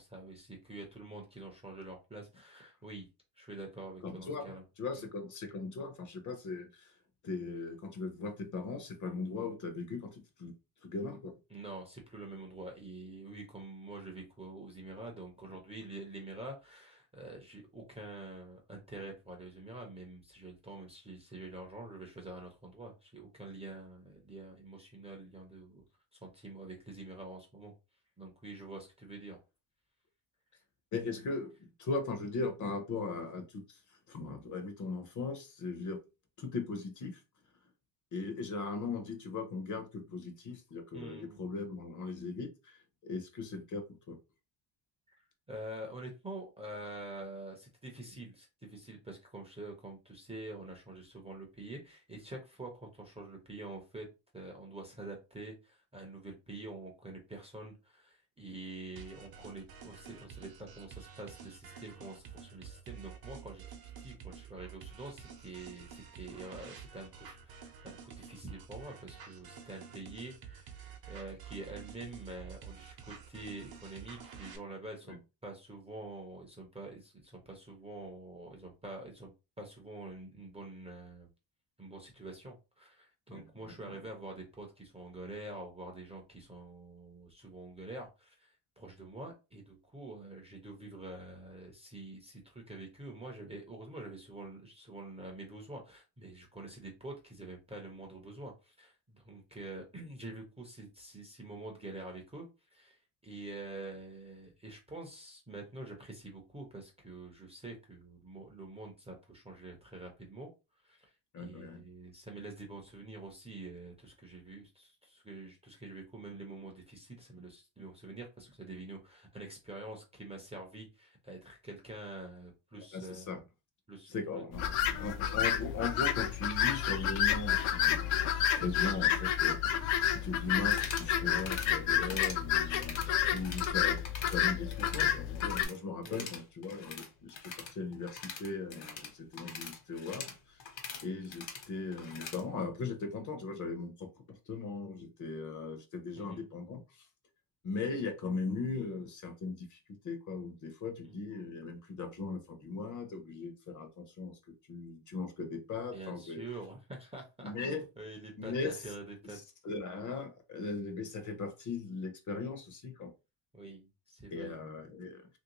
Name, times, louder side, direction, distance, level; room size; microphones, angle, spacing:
voice 1, 0.0-3.1 3.3-4.6 11.5-25.8 26.1-27.7 28.2-29.4 40.9-41.4 45.2-54.1 54.3-81.3 81.8-99.0 99.2-110.5 110.8-123.4 123.9-124.4 124.8-125.1 131.9-132.3 136.0-136.3 146.2-146.5 151.0-151.3 155.9-159.4 163.5-164.6, right 2 dB, 15° right, 0.5 m, -47 dB
voice 2, 4.0-6.9 7.2-10.5 10.8-11.3 30.9-31.5 31.8-33.8 34.1-36.0 36.4-37.2 38.1-44.2 75.1-75.2 83.3-84.0 111.3-111.8 122.9-123.4 124.1-129.8 130.1-134.0 134.3-140.6 141.0-147.1 147.6-154.4 154.7-156.4 157.4-157.8 158.4-158.9 159.3-163.1 164.3-165.2, left 4 dB, 40° left, 0.6 m, -39 dB
sound 1, 59.0-74.6, right 7 dB, 50° right, 0.7 m, -50 dB
sound 2, 124.5-135.6, left 10 dB, 90° left, 0.6 m, -30 dB
sound 3, 130.7-131.1 131.4-131.7 132.0-132.4 132.7-133.7 134.0-134.4 134.7-135.8 136.0-142.4, left 6 dB, 70° left, 1.2 m, -44 dB
3.1 x 2.7 x 2.8 m
cardioid pair, 155°, 48 cm